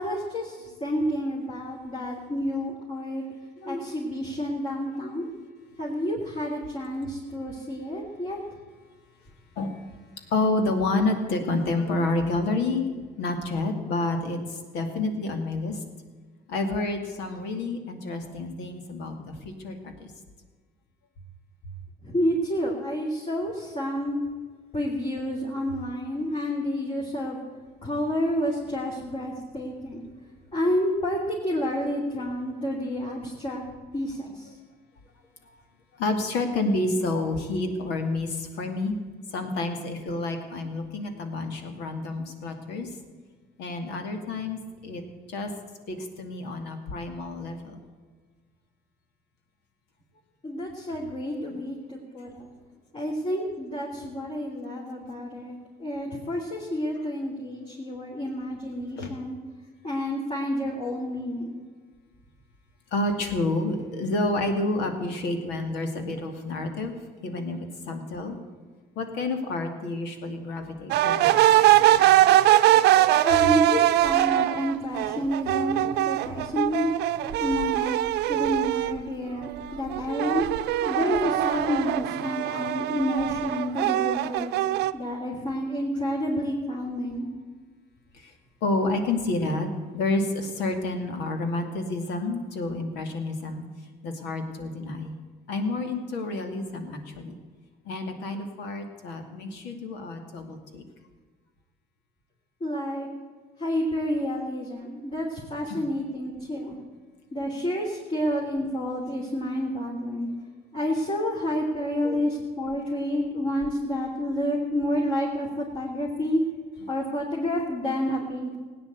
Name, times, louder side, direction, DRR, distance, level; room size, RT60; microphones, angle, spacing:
voice 1, 0.0-3.2 3.7-5.3 5.8-8.4 22.0-24.3 24.7-27.4 27.8-30.0 30.5-33.6 33.9-34.5 50.4-52.5 52.9-59.4 59.8-61.6 73.2-76.9 77.4-78.0 78.3-80.5 80.9-84.5 84.9-87.3 102.6-103.1 103.6-106.8 107.3-110.3 110.7-116.4 116.9-118.6, equal, 35° left, -3 dB, 3.1 m, -29 dB
voice 2, 3.6-3.9 9.6-9.7 10.3-15.8 16.5-20.1 36.0-39.0 39.3-42.9 43.6-45.0 45.3-45.5 45.9-47.8 59.0-59.1 62.9-68.4 69.0-71.6 88.1-88.3 88.6-89.7 89.9-93.6 94.0-95.1 95.5-97.3 97.9-100.8 105.7-105.8 112.0-112.2, left 2 dB, 85° left, 5 dB, 2.5 m, -29 dB
sound 1, 70.9-79.0 79.4-84.9, right 14 dB, 75° right, 0.6 m, -22 dB
17.5 x 9.4 x 8.3 m, 1.5 s
cardioid pair, 110°, 17 cm